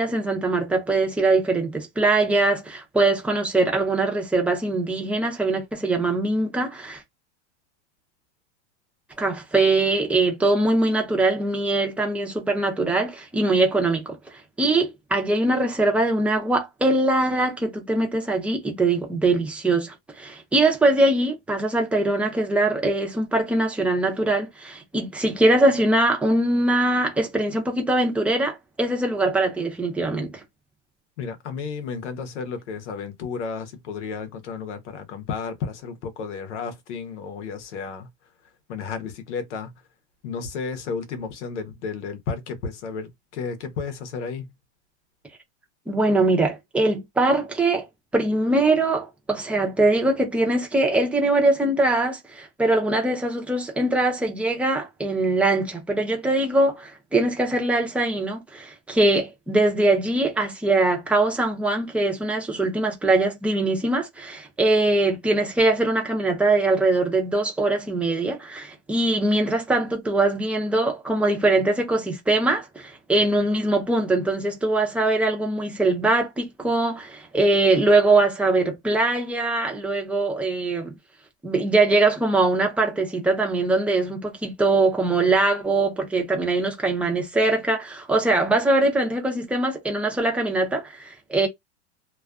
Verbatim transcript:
En Santa Marta puedes ir a diferentes playas, puedes conocer algunas reservas indígenas. Hay una que se llama Minca, café, eh, todo muy, muy natural, miel también súper natural y muy económico. Y allí hay una reserva de un agua helada que tú te metes allí y te digo, deliciosa. Y después de allí pasas al Tayrona, que es, la, eh, es un parque nacional natural. Y si quieres hacer una, una experiencia un poquito aventurera, ese es el lugar para ti definitivamente. Mira, a mí me encanta hacer lo que es aventuras y podría encontrar un lugar para acampar, para hacer un poco de rafting o ya sea manejar bicicleta. No sé, esa última opción del, del, del parque, pues a ver, ¿qué, qué puedes hacer ahí? Bueno, mira, el parque primero, o sea, te digo que tienes que, él tiene varias entradas, pero algunas de esas otras entradas se llega en lancha, pero yo te digo, tienes que hacerle al Zaino, que desde allí hacia Cabo San Juan, que es una de sus últimas playas divinísimas, eh, tienes que hacer una caminata de alrededor de dos horas y media. Y mientras tanto, tú vas viendo como diferentes ecosistemas en un mismo punto. Entonces tú vas a ver algo muy selvático, eh, luego vas a ver playa, luego eh, ve- ya llegas como a una partecita también donde es un poquito como lago, porque también hay unos caimanes cerca. O sea, vas a ver diferentes ecosistemas en una sola caminata. eh,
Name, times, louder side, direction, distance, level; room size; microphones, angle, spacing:
voice 1, 0.0-7.0 9.2-30.4 45.9-47.9 48.1-81.0 81.4-91.5, right 2 dB, 5° right, 0.5 m, -22 dB
voice 2, 31.2-38.1 38.7-39.8 40.2-44.5, left 5 dB, 90° left, 0.8 m, -32 dB
2.3 x 2.3 x 2.3 m
supercardioid pair, 135°, 35 cm